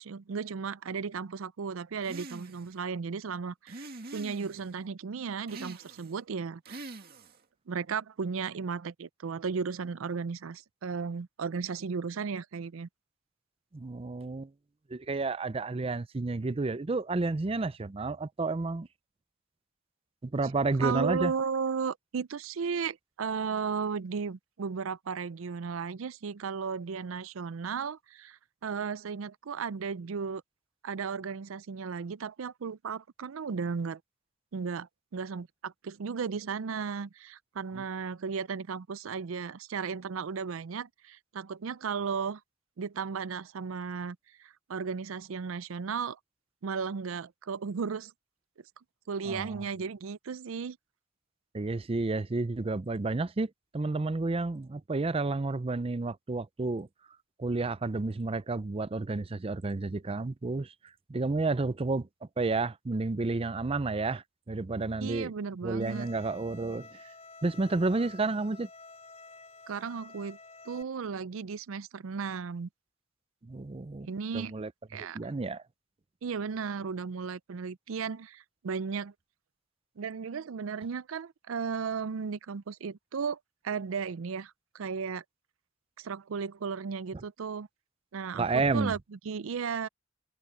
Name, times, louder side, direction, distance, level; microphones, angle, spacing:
voice 1, 0.0-3.9 4.1-6.8 7.7-12.9 20.8-30.4 30.8-34.0 34.5-42.4 42.8-46.2 46.6-48.1 49.1-50.8 65.0-66.1 69.7-70.4 70.7-72.7 74.0-74.5 74.9-75.2 76.2-79.1 80.0-85.2 86.0-87.7 88.1-89.9, right 5 dB, 80° right, 0.5 m, -35 dB
Electric Whisk Rev, 2.0-2.8 3.7-4.7 5.5-6.2 6.7-7.4, right 2 dB, 50° right, 2.1 m, -44 dB
voice 2, 13.7-14.5 14.9-18.9 20.2-21.3 37.7-37.8 49.3-49.7 51.5-56.9 57.4-60.7 61.1-62.1 62.4-65.3 65.6-67.0 67.4-68.7 73.4-74.1 74.3-75.6 88.3-88.9, right 3 dB, 30° right, 0.5 m, -31 dB
Bowed string instrument, 65.8-70.8, left 4 dB, 30° left, 5.3 m, -50 dB
head